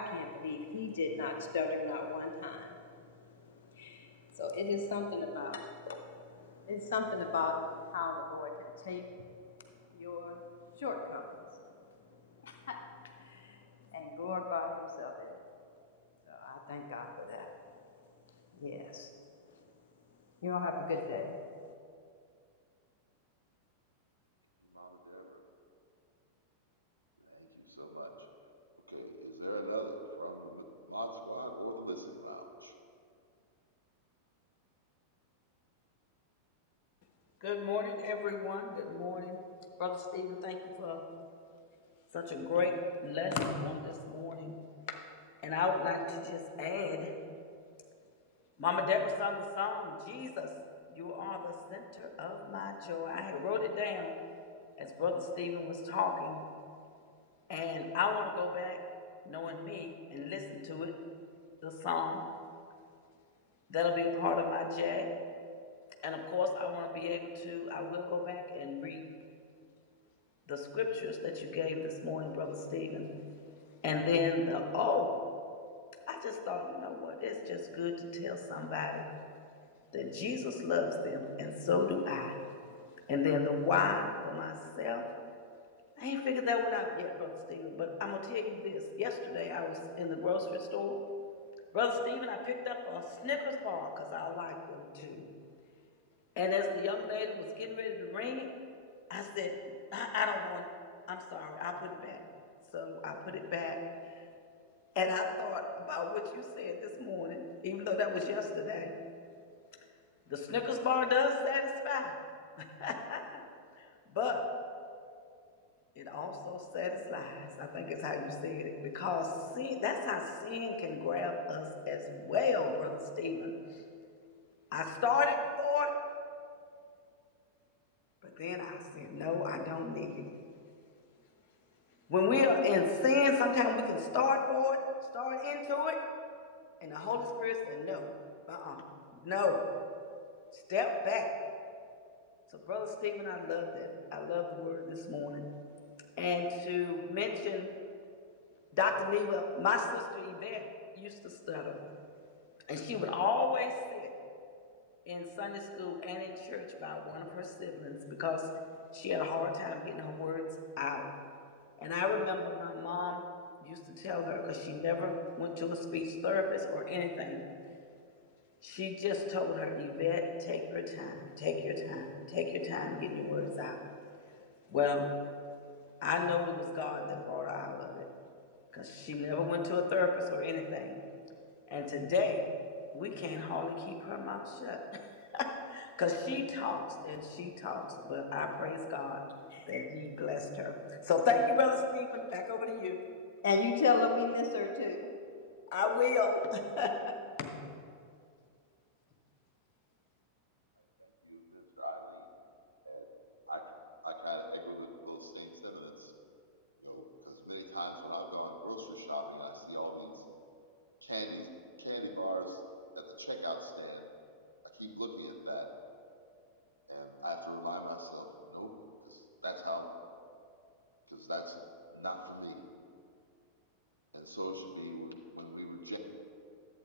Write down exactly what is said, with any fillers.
I can't believe he did not stutter not one time. So it is something about, it's something about how the Lord can take your shortcomings and glorify himself in it. So I thank God for that. Yes. You all have a good day. Mom Deborah, thank you so much. Okay, is there another from the Mod Squad or the Listening Lounge? Good morning, everyone. Good morning. Brother Stephen, thank you for such a great lesson on this morning. And I would like to just add, Mama Deborah sung the song, Jesus, you are the center of my joy. I had wrote it down as Brother Stephen was talking. And I want to go back, knowing me, and listen to it, the song. That'll be part of my jag. And of course, I want to be able to, I will go back and read the scriptures that you gave this morning, Brother Stephen. And then the, oh, I just thought, you know what, it's just good to tell somebody that Jesus loves them, and so do I. And then the why for myself, I ain't figured that one out yet, Brother Stephen, but I'm going to tell you this. Yesterday, I was in the grocery store. Brother Stephen, I picked up a Snickers bar because I like them too. And as the young lady was getting ready to ring it, I said, I, I don't want it. I'm sorry, I'll put it back. So I put it back. And I thought about what you said this morning, even though that was yesterday. The Snickers bar does satisfy. But it also satisfies. I think it's how you say it. Because sin, that's how sin can grab us as well, Brother Stephen. I started for it. Then I said, no, I don't need it. When we are in sin, sometimes we can start for it, start into it, and the Holy Spirit said, no, uh-uh, no, step back. So, Brother Stephen, I love that. I love the word this morning. And to mention Doctor Neva, my sister Yvette used to stutter, and she would always sit in Sunday school and in church by one of her siblings because she had a hard time getting her words out. And I remember my mom used to tell her, because she never went to a speech therapist or anything, she just told her, Yvette, take your time, take your time, take your time getting your words out. Well, I know it was God that brought her out of it because she never went to a therapist or anything. And today, we can't hardly keep her mouth shut because she talks and she talks, but I praise God that he blessed her. So thank you, Brother Stephen. Back over to you. And you tell her we miss her too. I will. So it should be when we reject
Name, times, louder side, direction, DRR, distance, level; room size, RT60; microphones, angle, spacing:
voice 1, 0.0-2.8 3.4-9.0 10.0-10.4 10.8-11.3 12.4-12.9 13.2-13.6 13.9-15.4 16.3-17.5 18.6-19.1 20.4-21.4 189.5-189.7 193.4-195.1, left 4 dB, 60° left, 5 dB, 0.6 m, -35 dB
voice 2, 24.7-25.4 27.2-28.1 28.9-32.7 201.2-202.3 202.9-203.1 203.5-203.6 204.0-206.1 206.8-210.2 211.0-211.5 211.8-212.6 213.0-214.1 214.7-215.7 216.9-218.7 219.0-219.9 221.1-221.6 221.9-222.6 224.1-226.0, equal, 90° right, 4 dB, 0.6 m, -40 dB
voice 3, 37.4-39.4 39.8-41.0 42.1-42.7 43.0-44.6 45.4-47.1 48.6-50.5 50.9-54.1 54.8-56.4 57.5-58.8 59.2-60.9 61.6-62.2 63.7-65.1 66.0-69.0 70.5-73.1 73.8-75.2 76.1-79.1 79.9-82.4 83.1-85.0 86.0-91.0 91.7-95.2 96.4-98.5 99.1-99.5 99.9-100.7 101.1-102.2 102.7-103.8 104.9-108.9 110.3-112.1 112.6-113.4 113.8-114.4 116.0-123.8 124.7-125.9 128.2-130.1 132.1-134.8 135.1-136.0 136.8-138.1 138.5-138.8 139.1-139.6 140.5-141.3 142.5-145.5 146.2-147.7 148.7-150.6 151.0-151.8 152.7-154.1 155.1-158.5 158.9-160.5 160.8-161.0 161.8-163.2 163.6-167.4 168.6-173.8 174.7-175.0 176.0-178.0 178.7-181.0 181.7-182.4 182.9-185.0 185.3-189.2 189.7-193.0 195.7-197.1 197.4-197.5, left 5 dB, 45° left, 5 dB, 0.9 m, -34 dB
11.0 x 7.8 x 3.5 m, 2.3 s
figure-of-eight pair, 90°, 0 cm